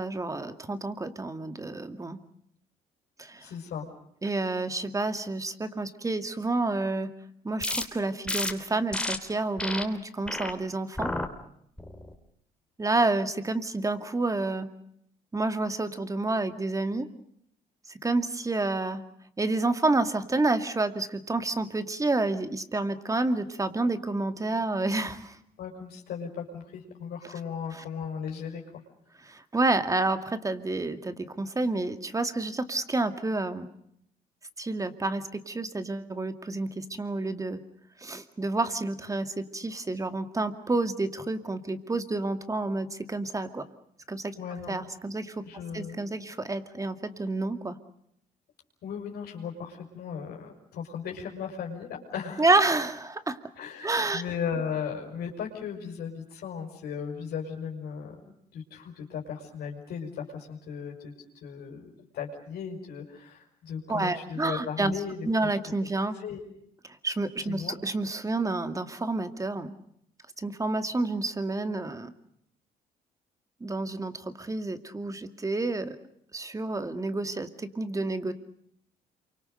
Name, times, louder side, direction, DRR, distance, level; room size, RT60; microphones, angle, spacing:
voice 1, 0.0-2.2 3.2-3.5 4.2-7.1 7.4-11.1 12.8-14.7 15.3-17.1 18.0-19.0 19.4-25.4 29.3-33.7 34.6-37.6 38.0-43.6 44.1-44.3 44.7-45.4 45.7-47.8 52.4-53.4 53.8-54.2 63.9-64.9 65.3-66.2 67.0-69.7 70.4-72.1 73.6-76.0 76.3-78.3, right 2 dB, 20° right, 9 dB, 2.3 m, -29 dB
voice 2, 3.4-3.9 25.6-28.8 44.4-44.8 45.4-46.0 48.8-52.5 53.6-61.1 61.4-61.9 62.1-65.5 66.1-66.4 67.4-67.7, left 7 dB, 75° left, 1 dB, 5.5 m, -36 dB
sound 1, 7.6-7.8 8.3-8.5 8.9-9.2 9.6-9.8 10.3-10.5 11.0-11.3 11.8-12.1, left 1 dB, 5° left, 3.4 m, -31 dB
27.5 x 25.0 x 6.6 m, 0.72 s
cardioid pair, 85°, 16 cm